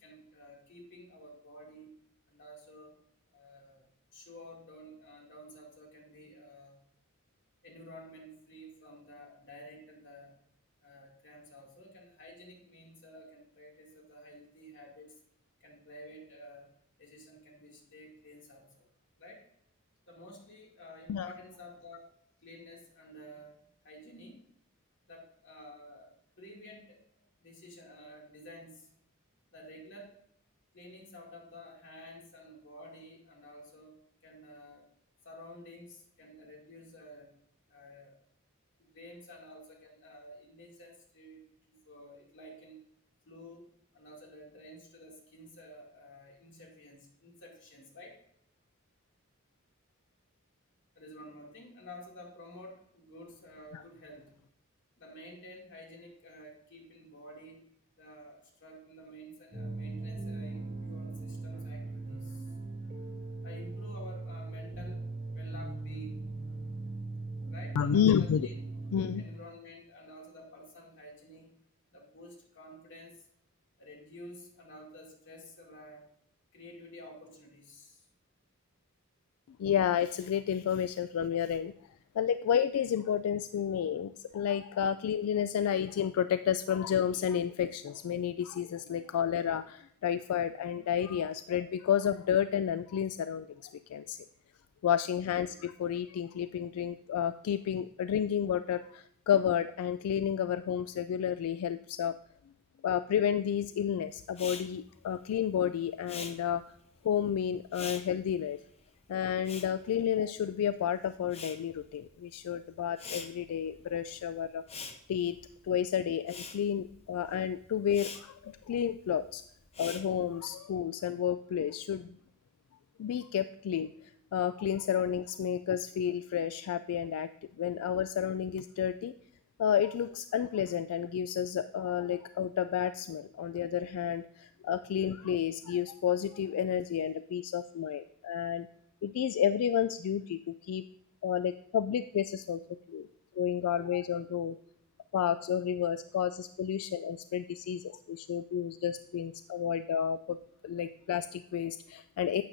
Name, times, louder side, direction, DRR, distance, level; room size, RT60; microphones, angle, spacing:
voice 1, 0.0-1.9 2.3-2.9 3.3-3.8 4.1-6.8 7.6-10.3 10.8-15.1 15.6-16.7 17.0-18.9 19.2-19.4 20.1-22.1 22.4-23.5 23.8-24.4 25.1-26.1 26.4-28.7 29.5-30.1 30.7-33.9 34.2-34.8 35.2-37.3 37.7-38.1 38.8-41.4 41.7-42.8 43.2-43.6 43.9-48.1 51.0-54.2 55.0-57.6 58.0-62.4 63.4-65.0 65.3-66.2 67.5-68.5 69.1-71.5 71.9-73.1 73.8-76.0 76.5-78.0 82.9-83.0 90.8-90.9 95.4-95.5 114.1-114.2, equal, 60° left, -1 dB, 2.6 m, -51 dB
sound 1, 59.5-69.2, right 2 dB, 40° right, 2.2 m, -39 dB
voice 2, 67.8-68.5 68.9-69.2 79.6-81.7 82.1-94.2 94.8-102.1 102.8-106.6 107.0-108.6 109.1-114.6 115.1-115.4 115.6-119.4 119.8-122.2 123.0-123.9 124.3-127.3 127.6-129.1 129.6-138.7 139.0-140.8 141.2-142.6 142.9-143.1 143.4-144.6 145.1-150.4 150.6-152.4, left 9 dB, 90° left, 12 dB, 0.3 m, -31 dB
Respiratory sounds, 104.3-110.8 111.0-120.5, left 4 dB, 30° left, 0.8 m, -46 dB
11.5 x 8.3 x 2.7 m, 0.70 s
head